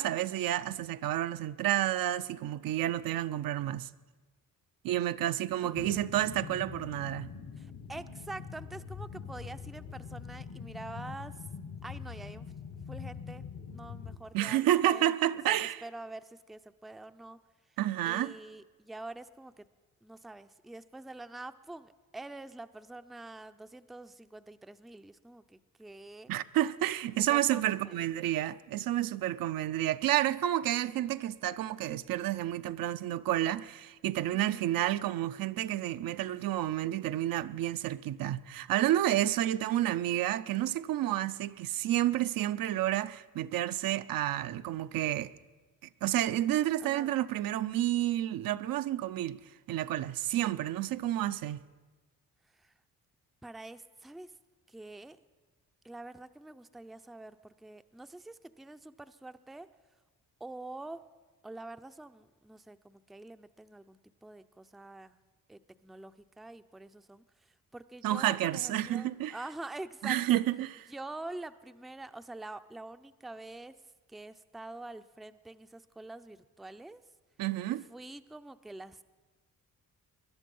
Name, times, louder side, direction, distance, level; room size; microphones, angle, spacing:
voice 1, 0.0-3.9 4.8-7.3 14.3-15.8 17.8-18.3 26.3-45.3 45.8-49.4 49.7-51.6 68.0-69.4 70.0-70.8 77.4-77.9, right 13 dB, 80° right, 0.5 m, -30 dB
voice 2, 5.6-6.2 7.6-11.5 11.8-12.5 12.9-15.1 15.5-17.4 17.7-17.8 18.0-19.7 20.0-26.3 27.3-28.1 34.3-34.9 46.8-47.2 52.5-52.7 53.4-54.3 54.7-55.2 55.8-59.7 60.4-61.0 61.4-65.2 65.5-70.4 70.9-73.7 74.1-77.0 77.9-79.0, right 2 dB, ahead, 0.4 m, -46 dB
sound 1, 5.7-14.2, left 6 dB, 70° left, 1.3 m, -44 dB
20.5 x 11.0 x 5.4 m
cardioid pair, 100°, 34 cm